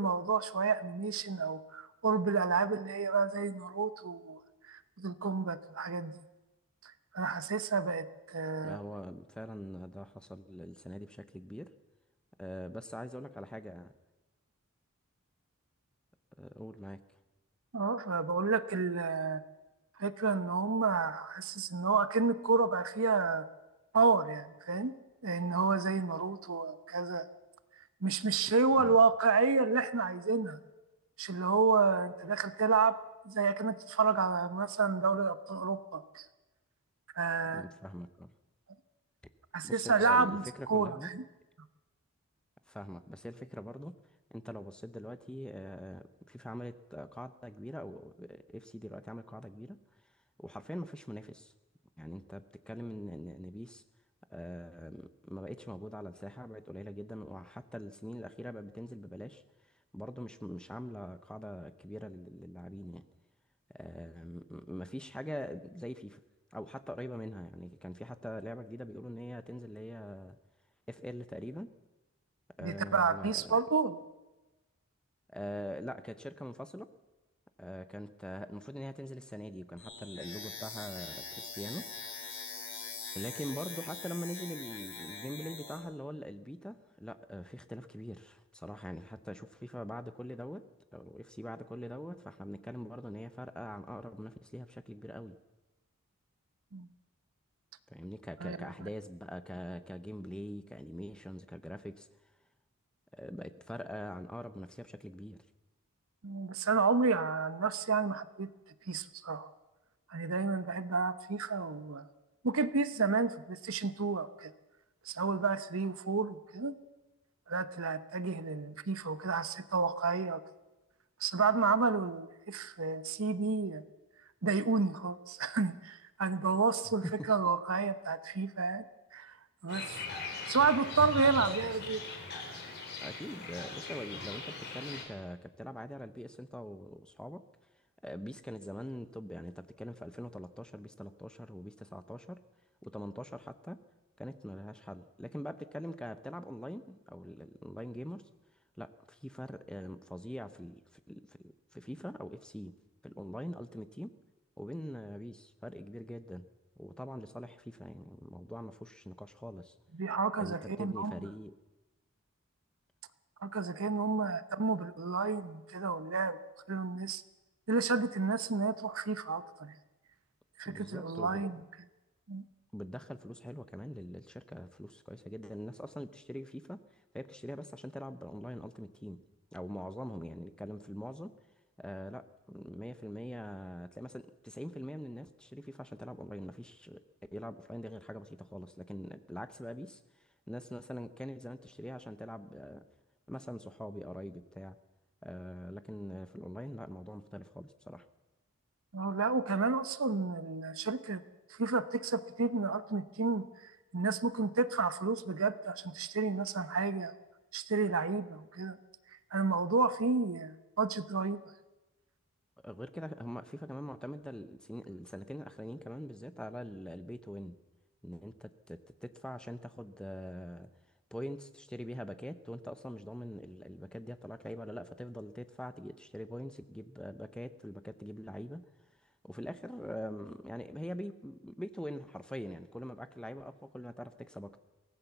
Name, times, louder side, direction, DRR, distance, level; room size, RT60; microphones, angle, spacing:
voice 1, 0.0-4.4 4.7-6.2 6.8-8.8 17.7-19.4 20.0-23.5 23.9-24.9 25.2-27.2 28.0-30.6 31.2-33.0 33.2-36.3 37.2-37.6 39.5-41.2 72.6-74.0 96.7-96.9 98.4-98.9 106.2-108.5 108.9-109.5 110.1-112.1 112.4-114.5 115.1-116.8 117.5-120.4 121.2-123.8 124.4-128.8 129.1-129.4 129.6-129.9 130.5-132.0 159.9-161.1 163.4-166.4 166.7-167.2 167.7-169.7 170.6-171.6 172.3-172.4 198.9-201.2 201.5-203.4 203.9-207.1 207.5-208.8 209.3-211.4, right 4 dB, 75° right, 14 dB, 0.9 m, -30 dB
voice 2, 8.6-11.7 12.4-13.9 16.4-17.0 28.8-29.0 37.5-38.3 39.6-41.1 42.7-44.0 44.3-49.8 50.4-51.5 52.0-53.8 54.3-59.4 59.9-63.0 63.7-66.2 66.5-70.4 70.9-71.7 72.6-73.6 75.3-76.9 77.6-81.9 82.6-82.7 83.1-90.6 90.9-95.4 97.9-102.1 103.1-105.4 127.0-127.3 133.0-137.4 138.0-142.4 142.8-143.8 144.2-148.3 148.8-152.7 153.0-154.1 154.6-156.5 156.8-159.7 160.4-161.5 170.6-171.5 172.7-176.8 177.1-179.2 179.5-181.3 181.8-187.0 187.3-190.0 190.5-192.8 193.3-194.8 195.2-198.1 212.6-217.6 218.0-220.7 221.1-228.6 229.2-234.6, equal, 5° left, 11 dB, 0.7 m, -43 dB
sound 1, 79.8-85.8, left 4 dB, 70° left, 7.1 m, -43 dB
sound 2, 129.7-135.0, left 3 dB, 50° left, 4.2 m, -40 dB
23.5 x 17.5 x 7.1 m, 1.1 s
head